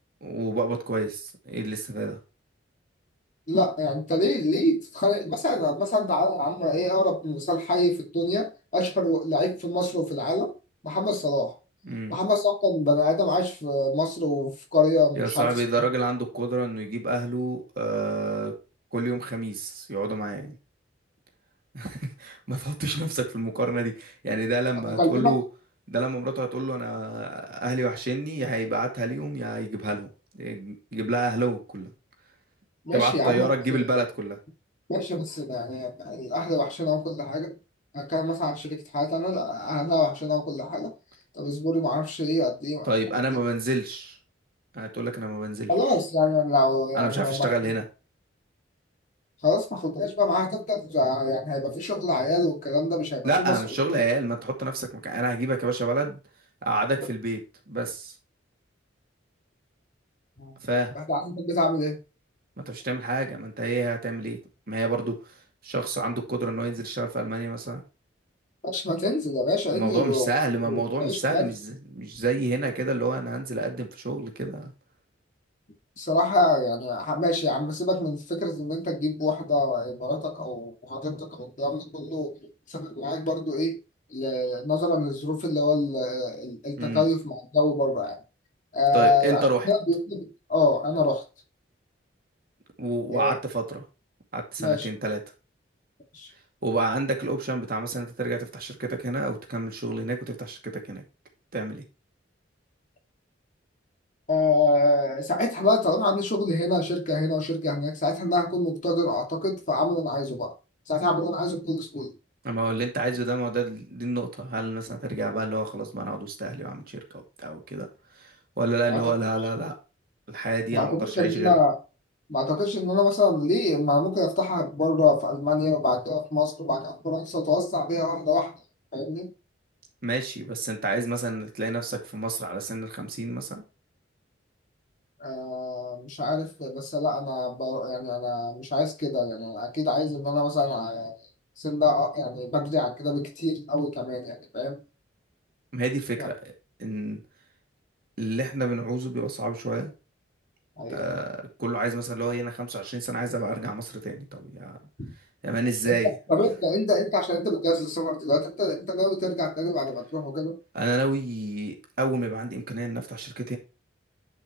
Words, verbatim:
وبقبض كويس، ايه الاستفادة؟ لا يعني انت ليه ليه تتخانق مثلا؟ مثلا تعالى يا عم، ايه اقرب مثال حي في الدنيا، اشهر لعيب في مصر وفي العالم، محمد صلاح. امم. محمد صلاح كان بني ادم عايش في مصر وفي قريه يا مش عارف صاحبي، ده اسمها. راجل عنده القدرة انه يجيب اهله آه كل يوم خميس يقعدوا معاه يعني. ما تحطش نفسك في المقارنة دي. يعني ده لما هتقول بكلمك. له، ده لما مراته هتقول له انا اهلي وحشني، يا هيبعتها ليهم يا هيجيبها لهم، يجيب لها اهلهم كلها، ماشي يبعت يا عم طيارة بس. تجيب البلد كلها. ماشي بس يعني، يعني الاهل وحشنا وكل حاجه. هتكلم مثلا عن شريكة حياتي انا، لا اهلها وحشنا وكل حاجه. طب اصبري، ما اعرفش ايه قد ايه طيب انا ما يعني. بنزلش، هتقول لك انا ما خلاص بنزلش، يعني لو انا مش يعني عارف لو اشتغل ما هنا. خلاص ما خدناش بقى معاها، تبدا يعني هيبقى في شغل عيال والكلام ده، مش هيبقى في لا مش مصر. شغل عيال، ما تحط نفسك مكان، انا هجيبك يا باشا بلد، اقعدك في البيت بس. فاهم؟ بعد عن البيت اعمل ايه؟ ما انت مش هتعمل حاجه، ما انت ايه هتعمل ايه؟ ما هي برضو شخص عنده القدره ان هو ينزل يشتغل في المانيا مثلا. مش ما تنزل يا باشا، الموضوع انزل مش و- سهل، ما الموضوع مش وعيش سهل، مش حياتك. ز- مش زي هنا كده اللي هو انا هنزل اقدم في شغل كده. الصراحة يعني ح- ماشي يا عم، سيبك من فكرة إن أنت تجيب واحدة مراتك أو خطيبتك أو الكلام ده كله. سابق معاك برضو إيه، ل- نظرا للظروف اللي هو ال- ال- امم. التكيف مع الجو بره يعني. طيب آه انت عشان كده رحت بيطلب- آه أنا رحت. و- آه وقعدت فتره، قعدت سنتين ماشي. ثلاثه، ماشي. وبقى عندك الاوبشن بتاع مثلا انت ترجع تفتح شركتك هنا او تكمل شغل هناك وتفتح شركتك هناك، تعمل ايه؟ آه ساعتها بقى طالما عندي شغل هنا، شركة هنا وشركة هناك، ساعتها إن أنا هكون مقتدر أعتقد، فأعمل اللي أنا عايزه بقى، ساعتها أعمل اللي أنا عايزه بكل سهولة. اما هو اللي انت عايزه ده، ما هو ده دي النقطة، هل مثلا ترجع بقى اللي هو خلاص بقى انا اقعد وسط اهلي واعمل شركة وبتاع وكده، ولا لا اللي ما هو لا لا أعتقدش. لا، الحياة دي ما انا ما أعتقدش اقدرش اعيش إن غيرها. أنا ما اعتقدش ان انا مثلا ليه، ما أنا ممكن افتحها بره في المانيا وبعد كده في مصر وبعد كده في فرنسا واتوسع بيها واحده واحده. فاهمني؟ ماشي، بس انت عايز مثلا تلاقي نفسك في مصر على سن الخمسين مثلا؟ آه مش عارف، بس لا انا ب... يعني انا مش عايز كده، يعني انا اكيد عايز ان انا مثلا ع- سن ده آه، يعني بدري عن كده بكتير قوي كمان يعني، فاهم؟ ما هي دي يعني الفكرة، ان اللي احنا بنعوزه بيبقى صعب شوية. ايوه. آه كله عايز مثلا اللي هو إيه، انا خمسة وعشرين سنة عايز ابقى ارجع مصر تاني، طب يا يا مان انت ازاي؟ طب انت انت انت عشان انت بتجهز للسفر دلوقتي، انت انت ناوي ترجع تاني بعد ما تروح وكده؟ انا ناوي اول ما يبقى عندي امكانية ان افتح شركتي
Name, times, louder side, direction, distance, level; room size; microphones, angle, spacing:
voice 1, 0.2-2.2 11.9-12.2 15.1-18.5 18.9-20.5 21.7-25.4 25.9-30.1 30.3-31.9 32.9-34.4 42.8-44.2 44.7-45.7 46.9-47.8 53.2-56.2 56.6-57.4 57.7-58.1 60.6-60.9 62.7-64.4 64.7-65.2 65.6-67.8 69.7-74.7 86.8-87.1 88.9-89.7 92.8-93.8 94.3-95.2 96.6-101.0 101.5-101.8 112.4-117.0 117.4-117.9 118.2-119.7 120.3-121.5 130.0-133.6 145.7-146.5 146.8-147.2 148.2-149.9 150.9-154.7 155.4-156.1 160.7-163.6, right 2 dB, 50° right, 2.3 m, -28 dB
voice 2, 3.5-10.5 10.8-11.5 12.1-15.5 25.0-25.3 32.9-33.8 34.9-37.5 37.9-40.9 41.4-42.9 45.7-47.5 49.4-53.6 60.4-60.5 61.0-62.0 68.6-70.3 70.7-71.5 76.0-82.3 82.7-83.8 84.1-88.2 88.7-91.2 93.1-93.3 94.6-94.9 96.2-96.3 104.3-110.5 110.9-112.1 118.9-119.0 120.7-121.7 122.3-128.5 128.9-129.3 135.2-141.1 141.6-144.8 146.2-146.3 150.8-151.2 155.8-155.9 156.3-160.6, left 2 dB, 40° left, 2.4 m, -25 dB
10.5 x 5.5 x 3.1 m
head